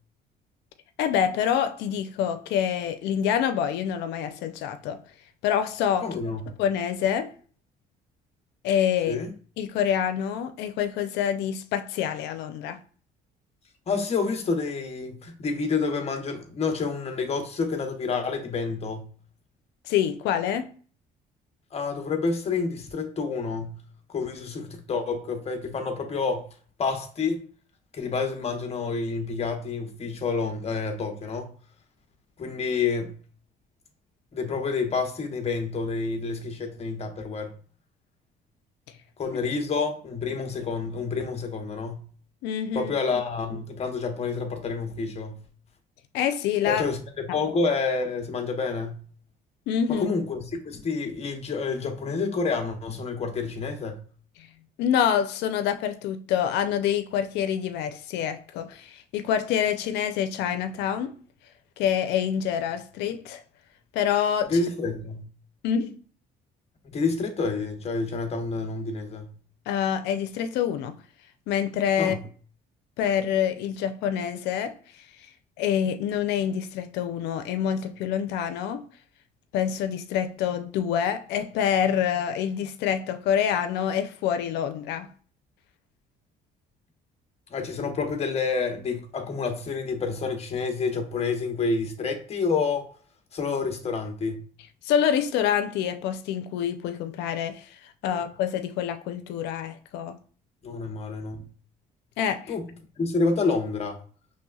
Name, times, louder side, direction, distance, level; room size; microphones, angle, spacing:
voice 1, 1.0-5.0 5.4-6.2 6.6-7.3 8.6-9.2 9.6-12.8 19.9-20.7 42.4-42.9 46.1-46.8 49.7-50.1 54.8-61.1 61.8-63.4 63.9-64.6 65.6-65.9 69.7-71.0 71.5-72.2 73.0-74.7 75.6-78.8 79.5-85.1 94.8-100.2 102.2-102.5, left 9 dB, 90° left, 0.6 m, -26 dB
voice 2, 6.0-6.5 9.1-9.3 13.9-19.1 21.7-23.8 24.1-26.5 26.8-27.4 27.9-31.5 32.4-33.2 34.3-37.5 39.2-42.0 42.7-45.4 46.6-49.0 49.9-54.0 64.5-65.3 66.8-69.3 72.0-72.2 87.5-92.9 93.3-94.4 98.1-98.2 100.6-101.5 102.5-102.6 103.0-104.0, left 4 dB, 40° left, 1.0 m, -28 dB
5.4 x 3.3 x 2.3 m
cardioid pair, 110°, 17 cm